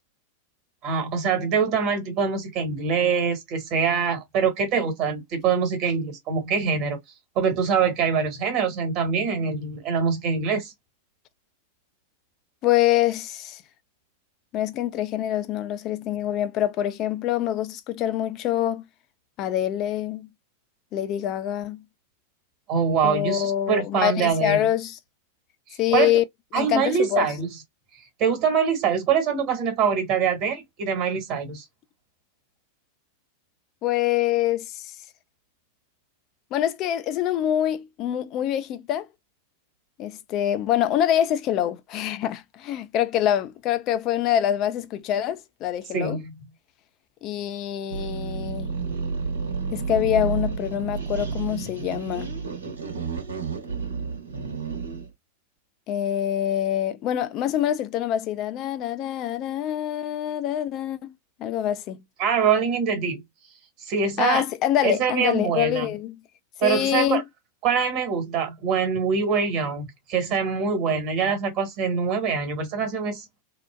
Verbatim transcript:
Ah, o sea, ¿a ti te gusta más el tipo de música inglés, que sea, pero qué te gusta el tipo de música inglés? ¿Como qué género? Porque tú sabes que hay varios géneros en- también en el, en la música en inglés. Pues, bueno, es que entre géneros no los distingo bien, pero por ejemplo, me gusta escuchar mucho Adele, Lady Gaga Oh, wow, yo soy súper o fan de Miley Adele. Cyrus. ¿Cuál es tu... Sí, me Ay, encanta Miley su voz. Cyrus. ¿Te gusta Miley Cyrus? ¿Cuáles son tus canciones favoritas de Adele y de Miley Cyrus? Pues, bueno, es que es una muy, muy, muy viejita. Este, bueno, una de ellas es Hello. Creo que la, creo que fue una de las más escuchadas, la de Hello. Sí. Y es que había una, pero no me acuerdo cómo se llama. Eh, bueno, más o menos el tono va así, da, da, da, da, da, da, da, algo va así. Ah, Rolling in the Deep. Sí, Ah, esa, sí, ándale, esa es bien ándale, buena. Rolly. Pero tú sabes cuál, Sí, cuál a mí me gusta, When We Were Young, que esa es muy buena. Ella la sacó hace nueve años, pero esa canción es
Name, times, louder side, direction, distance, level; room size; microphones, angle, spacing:
voice 1, 0.8-7.0 7.3-10.7 22.7-24.6 25.9-26.2 26.5-27.5 28.2-31.6 45.9-46.3 62.2-63.2 63.8-64.4 64.8-65.9 66.6-67.2 67.6-73.4, right 6 dB, 40° right, 1.3 m, -24 dB
voice 2, 12.6-13.6 14.5-18.8 19.4-20.3 20.9-21.8 23.0-25.0 25.8-26.2 26.5-27.3 33.8-34.9 36.5-39.1 40.0-46.2 47.2-48.8 49.7-52.3 55.9-61.1 61.4-62.0 64.2-66.2 66.6-67.2, left 11 dB, 35° left, 0.4 m, -25 dB
sound 1, 47.9-55.1, right 5 dB, 75° right, 1.1 m, -31 dB
2.9 x 2.1 x 2.2 m
figure-of-eight pair, 90°, 0 cm